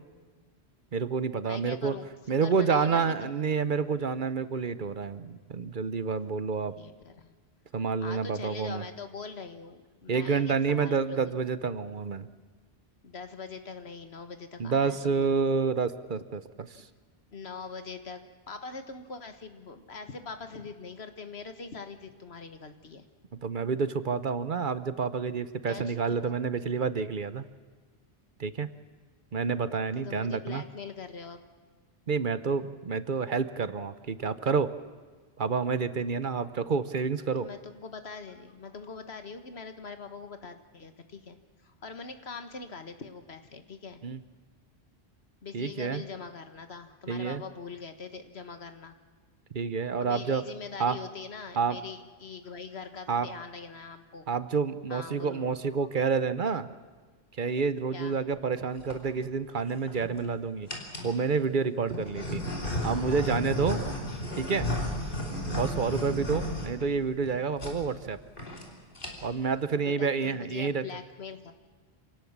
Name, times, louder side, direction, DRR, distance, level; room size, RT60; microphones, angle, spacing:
voice 1, 0.9-1.9 2.3-6.7 7.7-8.8 10.1-12.3 14.6-16.8 23.4-27.4 28.4-28.7 29.3-30.6 32.1-34.7 35.4-37.5 44.0-44.2 45.5-46.0 47.1-47.4 49.5-50.4 50.8-51.0 51.6-51.8 53.1-53.3 54.3-56.7 57.4-60.7 61.0-62.4 62.8-63.8 64.4-64.7 65.6-68.2 69.2-70.8, right 5 dB, 55° right, 13 dB, 1.0 m, -29 dB
voice 2, 1.5-2.1 2.4-3.3 6.6-7.3 8.0-11.3 13.0-15.4 17.3-23.1 25.7-26.3 30.0-31.4 37.4-41.4 41.6-44.0 45.4-49.0 50.0-54.4 54.9-55.4 57.9-58.2 69.7-71.5, left 5 dB, 80° left, 8 dB, 1.8 m, -42 dB
sound 1, 58.6-59.0 59.7-60.2 60.7-61.2 61.9-67.3 67.6-67.8 68.1-68.2 68.4-68.7 68.9-69.4, left 1 dB, 55° left, 3.5 m, -34 dB
26.5 x 18.0 x 7.4 m, 1.5 s
omnidirectional pair, 1.1 m